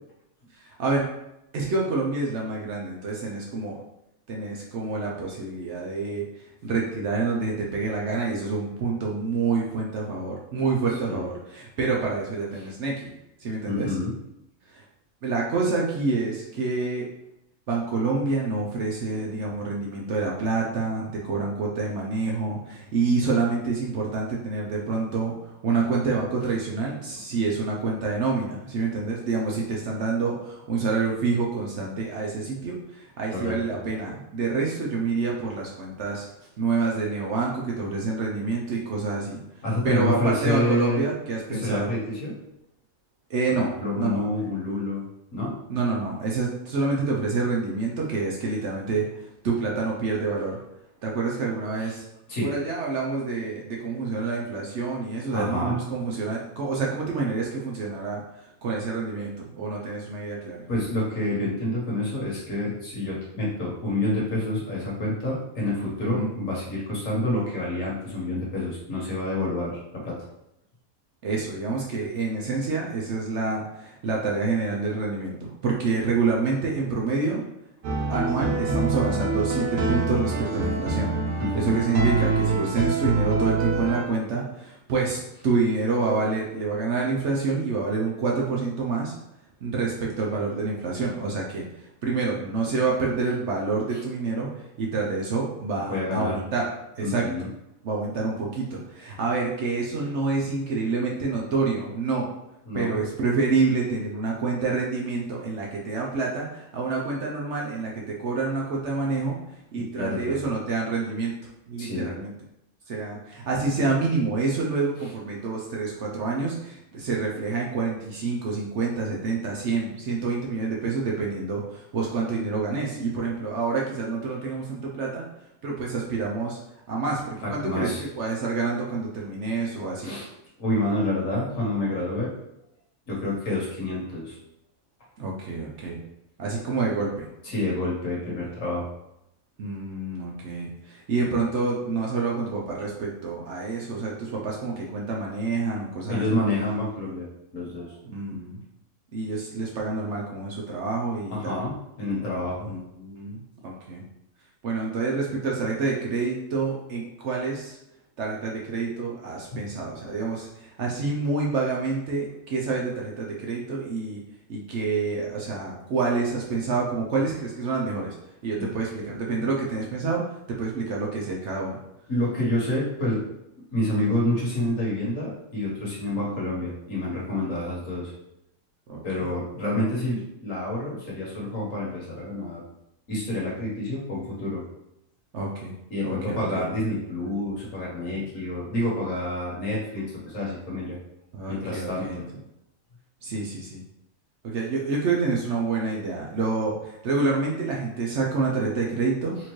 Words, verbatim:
A ver, es que Colombia es la más grande, entonces tenés como, tenés como la posibilidad de retirar en donde te pegue la gana y eso es un punto muy fuerte a favor, muy fuerte a Sí. favor. Pero para eso ya tenés Nequi, ¿sí me entendés? Ujú. La cosa aquí es que Bancolombia no ofrece, digamos, rendimiento de la plata, te cobran cuota de manejo y solamente es importante tener de pronto una cuenta de banco tradicional si es una cuenta de nómina, ¿sí me entendés? Digamos, si te están dando un salario fijo constante a ese sitio, ahí sí vale Ok. la pena. De resto, yo me iría por las cuentas nuevas de Neobanco que te ofrecen rendimiento y cosas así. ¿Hasta también Pero aparte de ofrece Bancolombia, ¿qué has historial pensado? crediticio? Eh, Por no, ejemplo, no, no. Rumo, Ululo, ¿no? No, no, no. Ese solamente te ofrece rendimiento, que es que literalmente tu plata no pierde valor. ¿Te acuerdas que alguna vez por Sí. allá hablamos de, de cómo funciona la inflación y eso? O sea, más o menos Ajá. cómo funciona. cómo- o sea, ¿cómo te imaginarías que funcionará con ese rendimiento? ¿O no tienes una idea clara? Pues lo que yo entiendo con eso es que si yo meto un millón de pesos a esa cuenta, en el futuro Ujú. va a seguir costando lo que valía antes un millón de pesos. No se va a devolver la plata. Eso, digamos que en esencia esa es la, la tarea general del rendimiento. Porque regularmente, en promedio, anual estamos avanzando siete puntos respecto a la inflación. ¿Eso qué significa? Que si vos tienes tu dinero todo el tiempo en la cuenta, pues tu dinero va a valer, le va a ganar la inflación y va a valer un cuatro por ciento más respecto al valor de la inflación. O sea que, primero, no se va a perder el valor de tu dinero y tras de eso Voy a va a ganar. aumentar. Exacto, Ujú. va a aumentar un poquito. A ver, que eso no es increíblemente notorio, no, pero es No. preferible tener una cuenta de rendimiento en la que te dan plata a una cuenta normal en la que te cobran una cuota de manejo Y y tras de eso pierde. no te dan rendimiento, Sí. literalmente. O sea, así sea mínimo, eso luego conforme dos, tres, cuatro años se refleja en cuarenta y cinco, cincuenta, setenta, cien, ciento veinte millones de pesos dependiendo vos cuánto dinero ganes. Y por ejemplo, ahora quizás nosotros no tengamos tanto plata, pero pues aspiramos a más, porque ¿A qué ¿cuánto crees que más? puedas estar ganando cuando termines o así? Uy, mano, la verdad, cuando me gradué, yo creo que los quinientos. Ok, ok. Así como de golpe. Sí, de golpe, primer trabajo. Mm, ok. Y de pronto no has hablado con tu papá respecto a eso, o sea, tus papás como que cuenta manejan, cosas Ellos así. manejan Bancolombia, los dos. Mm. Y ellos les pagan normal como en su trabajo y tal. Ajá, en el trabajo. Mm, ok. Bueno, entonces respecto a las tarjetas de crédito, ¿en cuáles tarjetas de crédito has pensado? O sea, digamos, así muy vagamente, ¿qué sabes de tarjetas de crédito y, y qué, o sea, cuáles has pensado, como cuáles crees que son las mejores? Y yo te puedo explicar, depende de lo que tienes pensado, te puedo explicar lo que sé de cada una. Lo que yo sé, pues mis amigos muchos tienen de vivienda y otros tienen Bancolombia y me han recomendado las dos. Ok. Pero realmente si la abro sería solo como para empezar a ganar historial crediticio con futuro. Ok, Y de ok, pronto ok. pagar Disney Plus, o pagar Nequi, o digo, pagar Netflix o cosas así con ella. Ok, Mientras ok. tanto. Sí, sí, sí. Ok, yo, yo creo que tienes una buena idea. Lo, regularmente la gente saca una tarjeta de crédito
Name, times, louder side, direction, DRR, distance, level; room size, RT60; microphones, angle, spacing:
voice 1, 0.6-1.1 1.5-3.8 4.3-6.3 6.6-13.1 13.4-14.0 14.7-14.8 15.2-17.1 17.7-36.3 36.6-39.4 39.8-41.9 43.3-43.7 44.0-44.2 45.7-50.6 51.0-52.0 52.4-60.6 66.0-66.3 71.2-77.4 78.1-81.1 81.5-89.1 89.6-96.7 97.0-97.2 97.8-102.3 102.7-109.4 109.7-111.3 111.7-112.3 112.9-125.2 125.6-126.6 126.9-130.1 135.2-136.0 136.4-137.3 139.6-146.4 148.0-148.6 149.1-151.6 152.7-154.0 154.6-157.8 158.2-164.2 164.5-168.2 168.4-170.2 170.5-171.8 177.4-177.5 178.9-179.3 185.3-185.7 186.0-186.6 191.3-192.2 193.2-193.8 194.4-199.4, right 4 dB, 65° right, -2 dB, 0.9 m, -27 dB
voice 2, 13.7-14.1 33.3-33.5 39.6-41.1 41.5-42.3 43.5-45.6 51.8-51.9 52.3-52.5 55.3-55.7 60.7-70.1 81.4-81.8 95.7-96.3 97.0-97.5 102.6-103.0 109.7-110.4 111.8-112.1 127.4-128.0 130.0-130.3 130.6-132.3 133.1-134.3 137.4-138.9 146.1-147.3 147.5-148.0 151.3-152.7 159.5-159.6 168.5-168.7 169.4-169.5 172.1-173.2 173.7-178.1 179.0-182.6 183.1-184.6 185.9-191.0 191.5-192.3, left 1 dB, 70° left, -5 dB, 1.7 m, -28 dB
sound 1, 77.8-84.1, right 3 dB, 80° right, 1.2 m, -25 dB
4.3 x 2.6 x 3.0 m, 0.84 s
omnidirectional pair, 1.4 m